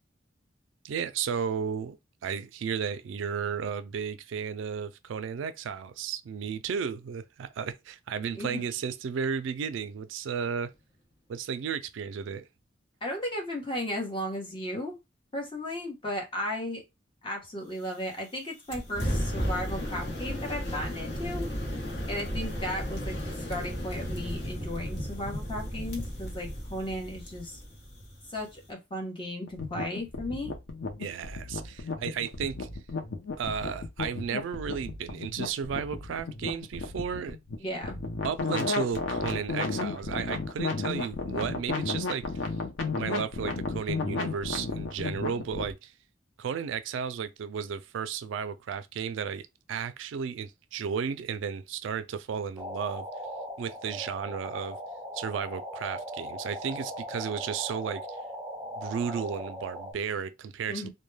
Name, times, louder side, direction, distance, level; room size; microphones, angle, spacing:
voice 1, 0.8-2.0 2.2-10.7 11.3-12.5 31.0-32.7 33.4-37.4 38.2-42.3 43.0-45.9 46.4-53.1 53.6-54.8 55.1-58.2 58.8-60.9, right 7 dB, 80° right, 0.3 m, -33 dB
voice 2, 13.0-15.0 15.3-16.8 17.2-21.5 22.1-23.2 23.5-27.6 28.3-30.5 37.6-38.0 60.7-60.9, left 1 dB, 25° left, 0.8 m, -35 dB
sound 1, 18.7-28.7, equal, 60° left, 0.9 m, -34 dB
sound 2, 29.5-45.7, left 3 dB, 90° left, 0.6 m, -33 dB
sound 3, 52.6-59.9, equal, 15° right, 0.5 m, -39 dB
2.2 x 2.1 x 3.1 m
head